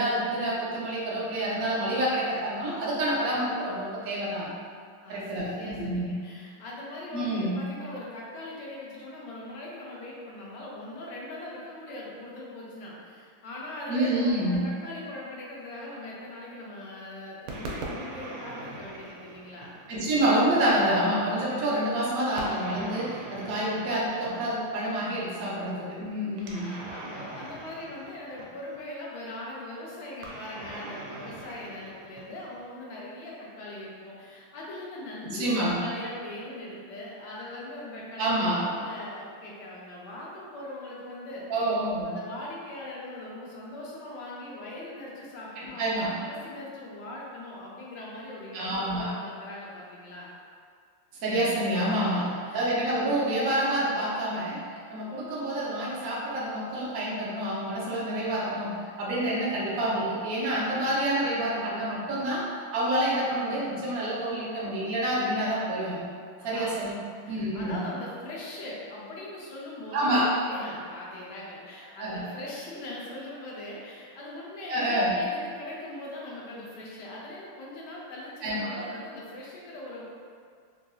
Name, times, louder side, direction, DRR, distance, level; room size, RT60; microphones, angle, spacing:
voice 1, 0.0-4.5 5.1-6.1 7.1-7.5 13.9-14.6 19.9-26.8 35.2-35.8 38.2-38.6 41.5-42.2 45.6-46.1 48.5-49.1 51.2-62.5 62.7-66.0 66.4-66.9 67.3-67.8 69.9-70.3 72.0-72.2 74.7-75.1 78.4-78.7, right 1 dB, 65° right, -6 dB, 0.8 m, -28 dB
voice 2, 5.0-19.8 26.5-41.5 42.0-50.3 52.0-52.7 66.4-80.0, left 1 dB, 70° left, -5 dB, 1.1 m, -41 dB
sound 1, 17.5-20.1 22.4-24.7 26.4-28.8 30.2-32.7, right 2 dB, 85° right, 1.4 m, -41 dB
3.8 x 2.4 x 2.3 m, 2.1 s
omnidirectional pair, 2.3 m